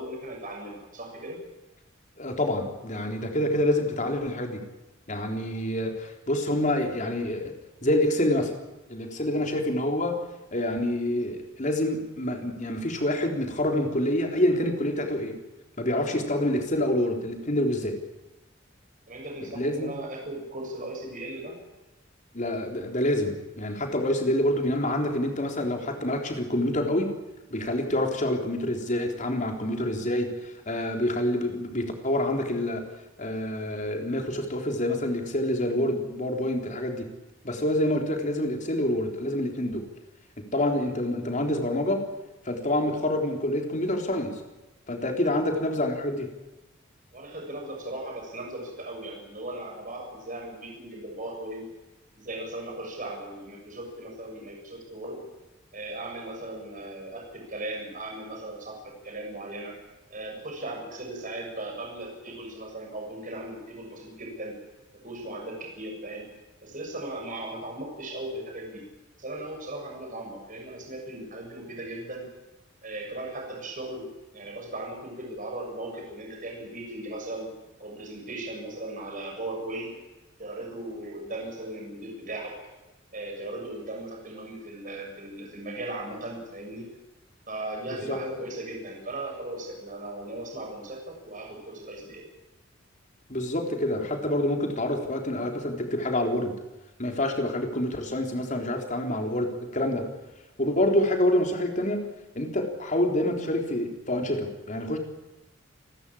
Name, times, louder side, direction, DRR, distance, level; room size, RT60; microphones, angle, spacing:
voice 1, 0.0-1.4 19.1-21.6 45.2-45.5 47.1-51.7 52.1-55.2 55.7-59.7 60.1-64.5 65.0-66.3 66.6-68.8 69.2-72.3 72.8-74.1 74.3-77.5 77.8-80.0 80.4-82.5 83.1-86.9 87.5-92.2, right 1 dB, 40° right, 0 dB, 7.0 m, -37 dB
voice 2, 2.2-4.6 5.1-7.5 7.8-8.5 8.9-10.2 10.5-15.3 15.8-17.9 19.5-19.9 22.3-27.1 27.5-32.8 33.2-37.1 37.4-39.8 40.5-42.0 42.5-44.4 44.9-46.3 88.1-88.2 93.3-96.5 97.0-100.1 100.6-102.0 102.4-105.0, left 1 dB, 40° left, 3 dB, 3.9 m, -27 dB
29.5 x 13.0 x 8.7 m, 1.1 s
head